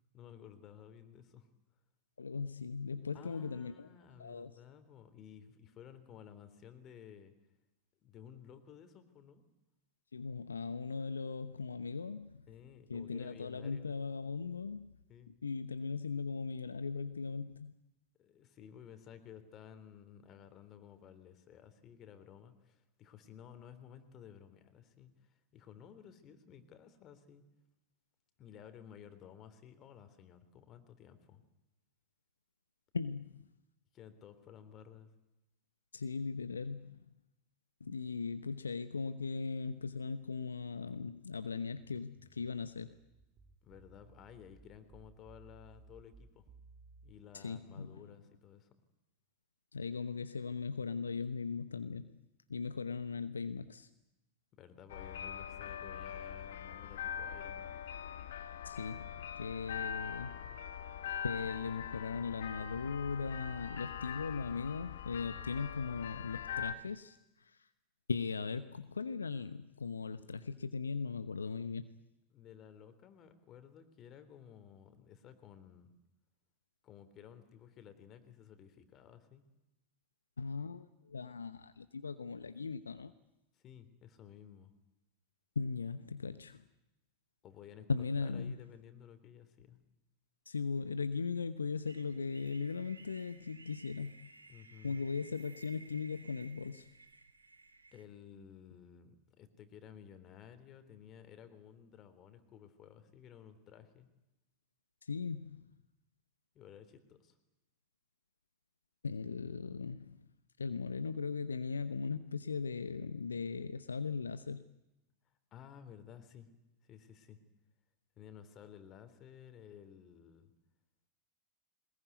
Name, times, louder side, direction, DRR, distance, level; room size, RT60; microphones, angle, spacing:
voice 1, 0.1-1.5 3.1-7.3 8.0-9.4 12.5-14.1 15.1-15.3 18.2-27.4 28.4-31.4 33.9-35.1 43.6-46.4 47.0-48.7 54.6-57.8 72.3-75.9 76.8-79.4 83.5-84.7 87.4-87.9 88.2-89.8 94.5-95.1 97.9-104.1 106.5-107.4 115.5-116.5 116.9-117.4 118.2-120.5, left 9 dB, 35° left, 11 dB, 3.4 m, -55 dB
voice 2, 2.2-3.9 4.2-4.5 10.1-12.4 12.9-14.9 15.3-17.7 32.9-33.4 35.9-37.0 37.8-42.9 47.3-48.0 49.7-52.2 52.5-53.9 58.6-60.5 61.2-67.7 68.1-71.9 80.4-83.1 85.6-86.6 87.9-88.6 90.5-94.3 94.8-96.9 105.0-105.7 109.0-110.2 110.6-114.6, left 5 dB, 80° left, 12 dB, 0.9 m, -38 dB
sound 1, 41.8-47.1, right 3 dB, 30° right, 3.2 m, -60 dB
sound 2, 54.9-66.7, left 8 dB, 65° left, 1.5 m, -42 dB
sound 3, 91.9-98.0, right 3 dB, 85° right, 2.1 m, -58 dB
22.5 x 20.5 x 9.5 m, 0.93 s
figure-of-eight pair, 90°, 0 cm